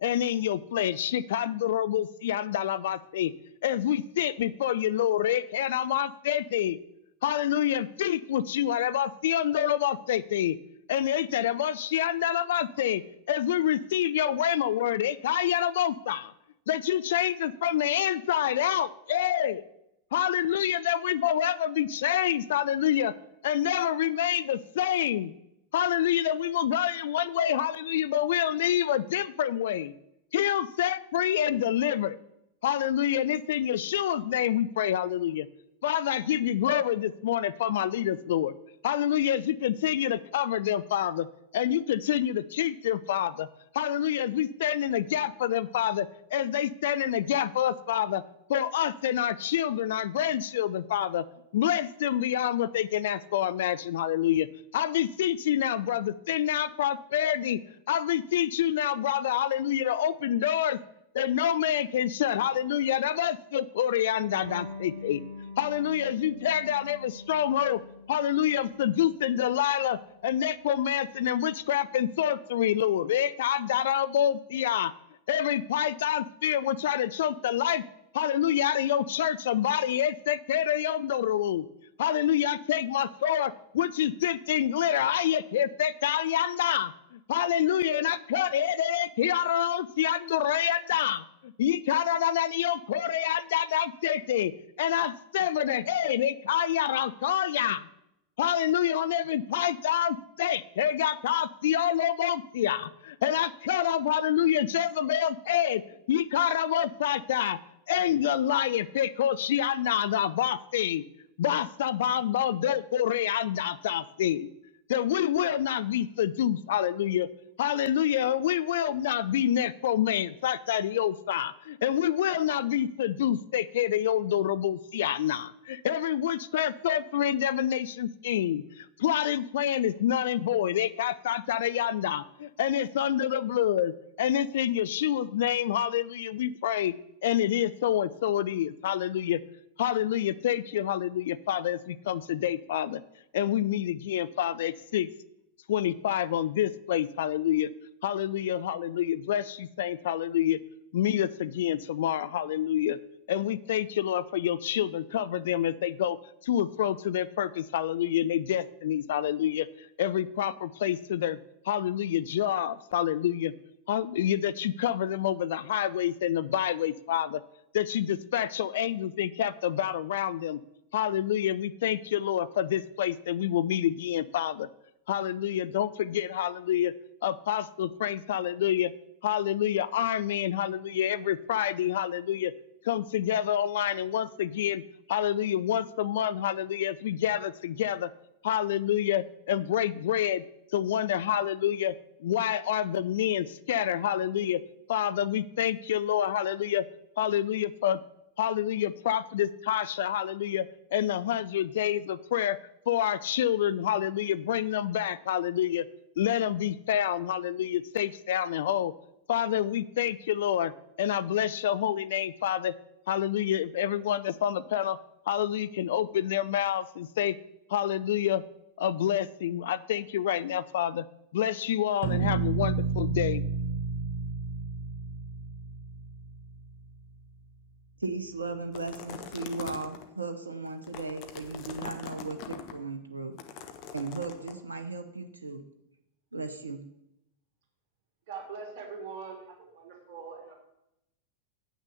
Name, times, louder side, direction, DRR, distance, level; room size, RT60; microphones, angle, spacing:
voice 1, 0.0-3.3 3.6-6.8 7.2-10.6 10.9-16.3 16.7-19.6 20.1-23.1 23.4-25.3 25.7-29.9 30.3-32.2 32.6-35.5 35.8-38.5 38.8-41.3 41.5-43.5 43.7-48.2 48.5-51.2 51.5-54.5 54.7-57.6 57.9-60.8 61.1-65.2 65.6-67.8 68.1-74.9 75.3-77.8 78.1-81.7 82.0-94.5 94.8-97.9 98.4-105.8 106.1-107.6 107.9-111.0 111.4-114.5 114.9-117.3 117.6-137.0 137.2-139.4 139.8-143.0 143.3-145.1 145.7-147.7 148.0-150.6 150.9-153.0 153.3-156.2 156.4-159.7 160.0-161.4 161.7-163.5 163.9-167.4 167.7-170.6 170.9-174.7 175.1-176.9 177.2-178.9 179.2-182.5 182.8-184.8 185.1-188.1 188.4-190.4 190.7-194.6 194.9-196.9 197.2-198.0 198.4-202.6 202.9-205.9 206.2-208.9 209.3-210.7 211.0-212.7 213.1-215.0 215.3-217.4 217.7-218.4 218.8-221.0 221.3-223.4, left 11 dB, 60° left, 17 dB, 0.3 m, -27 dB
Electric guitar, 64.4-71.6, left 3 dB, 85° left, 2.0 m, -44 dB
sound 1, 222.0-226.9, right 5 dB, 60° right, 1.5 m, -31 dB
voice 2, 228.0-233.4 233.9-235.6 236.3-236.8, right 3 dB, 80° right, 7 dB, 0.7 m, -36 dB
sound 2, 228.7-230.1 230.7-232.7 233.4-234.5, left 9 dB, 45° left, 1.1 m, -42 dB
voice 3, 238.3-240.5, right 5 dB, 45° right, 0 dB, 2.9 m, -42 dB
8.2 x 6.3 x 6.7 m, 0.82 s
figure-of-eight pair, 90°, 0 cm